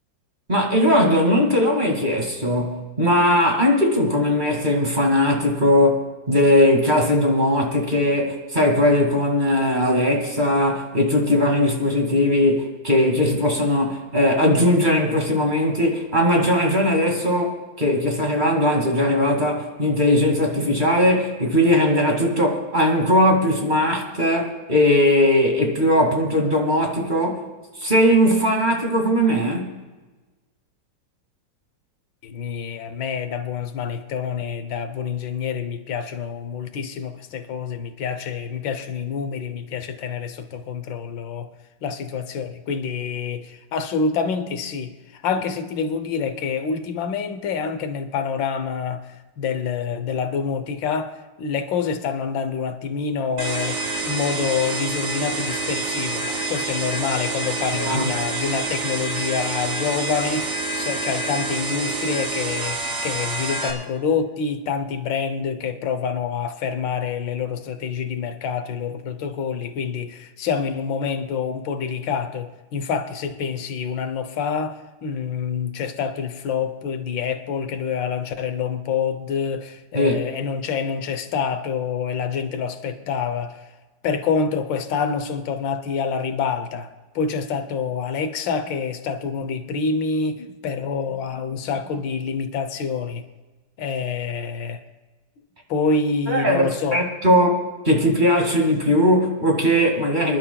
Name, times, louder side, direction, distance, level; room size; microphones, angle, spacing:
voice 1, 0.5-27.4 27.8-29.7 57.7-58.1 79.9-80.2 96.3-100.4, left 1 dB, 25° right, 2.3 m, -19 dB
voice 2, 32.2-41.5 41.8-49.0 49.4-83.6 84.0-86.9 87.1-93.2 93.8-94.8 95.7-97.0, left 6 dB, 90° left, 1.6 m, -27 dB
sound 1, 53.4-63.7, right 3 dB, 40° right, 1.8 m, -27 dB
26.5 x 11.0 x 2.3 m
omnidirectional pair, 2.0 m